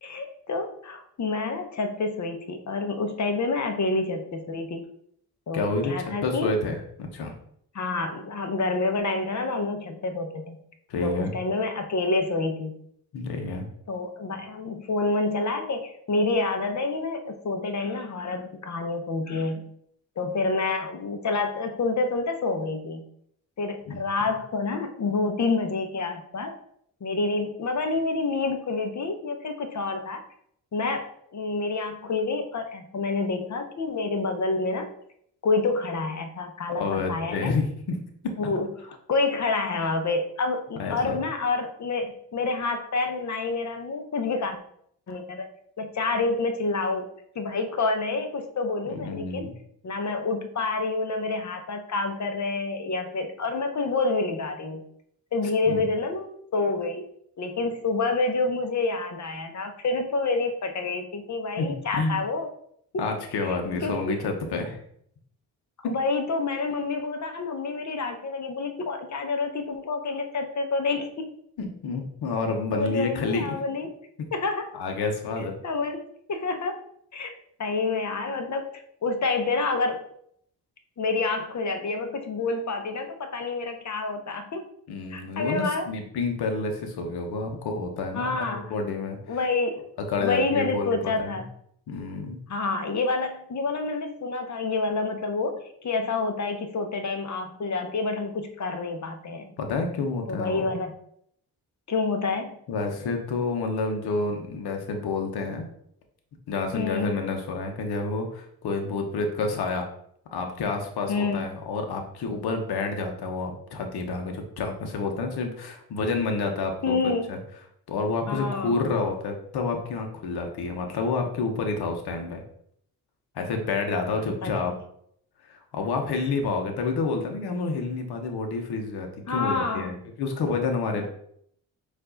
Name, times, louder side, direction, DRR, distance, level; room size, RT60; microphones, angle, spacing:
voice 1, 0.0-4.8 5.5-6.5 7.7-10.6 11.0-12.7 13.9-19.7 20.2-23.0 23.6-26.6 27.0-30.2 30.7-34.9 35.4-37.5 38.4-38.7 39.1-44.6 45.1-45.5 45.8-47.1 47.3-49.4 49.8-54.8 55.3-57.0 57.4-62.5 62.9-63.0 63.4-64.2 65.8-71.3 72.7-73.9 74.3-74.7 75.6-76.8 77.1-77.3 77.6-80.0 81.0-84.7 85.1-85.9 88.1-88.7 89.3-89.8 90.2-91.5 92.5-99.5 100.3-100.9 101.9-102.6 106.7-107.2 111.1-111.4 116.8-117.3 118.3-118.8 124.4-124.5 129.3-129.9 131.0-131.1, left 3 dB, 45° left, 6 dB, 0.9 m, -28 dB
voice 2, 5.5-5.9 6.2-7.3 10.9-11.3 13.1-13.7 23.9-24.0 36.8-38.3 40.8-41.2 48.9-49.5 55.7-55.8 61.6-62.2 63.0-64.8 65.8-65.9 71.6-73.6 74.7-75.5 84.9-89.4 90.1-91.3 91.9-92.4 99.6-100.7 102.7-105.7 106.5-109.9 110.3-117.4 117.9-122.4 123.3-124.7 125.5-131.1, left 3 dB, 70° left, 3 dB, 1.0 m, -29 dB
4.5 x 2.6 x 3.9 m, 0.68 s
supercardioid pair, 55°, 40 cm